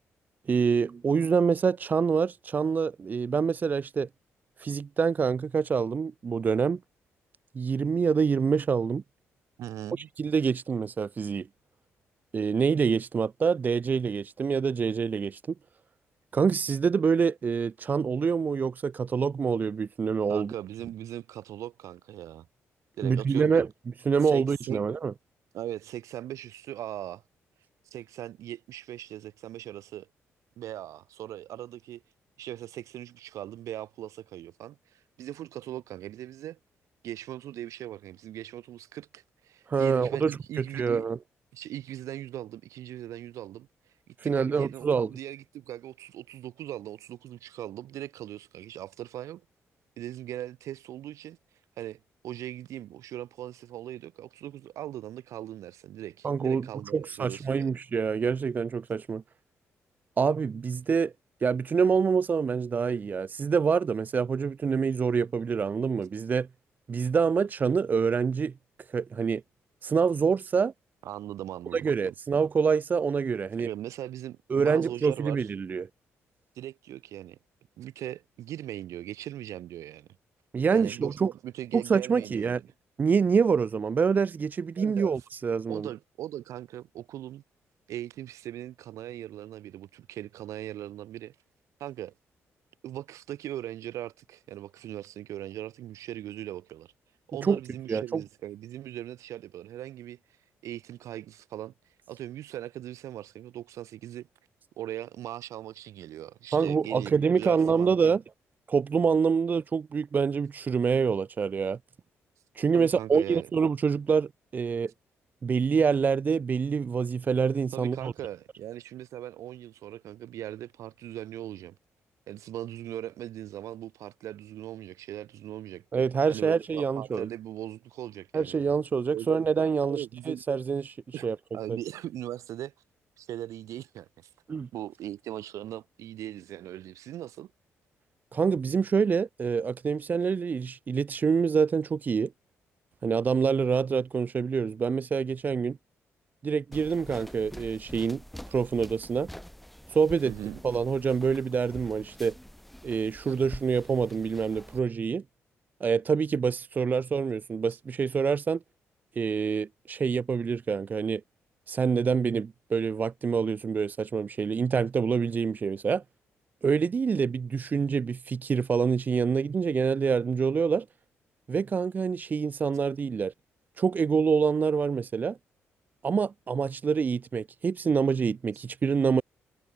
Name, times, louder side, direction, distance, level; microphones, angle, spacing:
voice 1, 0.5-4.1 4.6-6.8 7.5-9.0 10.2-11.5 12.3-15.4 16.3-20.5 23.0-23.7 24.0-25.1 39.7-40.3 40.7-41.2 44.2-45.1 56.2-56.7 56.9-59.2 60.2-61.1 61.4-66.5 66.9-68.5 68.9-69.4 69.8-70.7 71.7-73.7 74.5-75.9 80.5-81.3 81.7-82.6 83.0-85.9 97.4-97.6 97.9-98.2 106.5-108.2 108.7-111.8 112.6-114.9 115.4-118.1 125.9-127.3 128.3-131.0 131.2-131.4 131.7-131.8 134.5-134.7 138.3-142.3 143.0-145.8 146.4-148.2 148.5-149.3 149.9-150.3 150.6-152.4 152.8-155.2 155.8-158.6 159.2-161.2 161.7-166.0 166.6-170.8 171.5-173.3 173.8-175.4 176.0-179.2, right 6 dB, 35° right, 0.9 m, -26 dB
voice 2, 9.6-10.1 20.3-22.5 23.0-23.6 24.2-24.8 25.5-27.2 27.9-30.1 30.6-32.0 32.4-36.6 37.0-41.1 41.5-43.7 44.2-49.4 50.0-51.4 51.8-57.7 71.1-72.1 73.6-75.4 76.6-77.4 77.8-80.1 80.7-82.6 84.8-85.2 85.7-87.4 87.9-91.4 91.8-92.1 92.8-96.9 97.3-100.2 100.6-101.7 102.1-104.3 104.8-108.2 112.7-113.5 117.7-121.8 122.3-125.8 126.3-128.6 129.1-129.5 129.8-130.4 131.1-131.3 131.5-132.7 133.2-134.3 134.7-137.5 150.2-150.6, right 12 dB, 85° right, 3.4 m, -39 dB
sound 1, 146.7-154.8, equal, ahead, 3.1 m, -46 dB
cardioid pair, 125°, 5 cm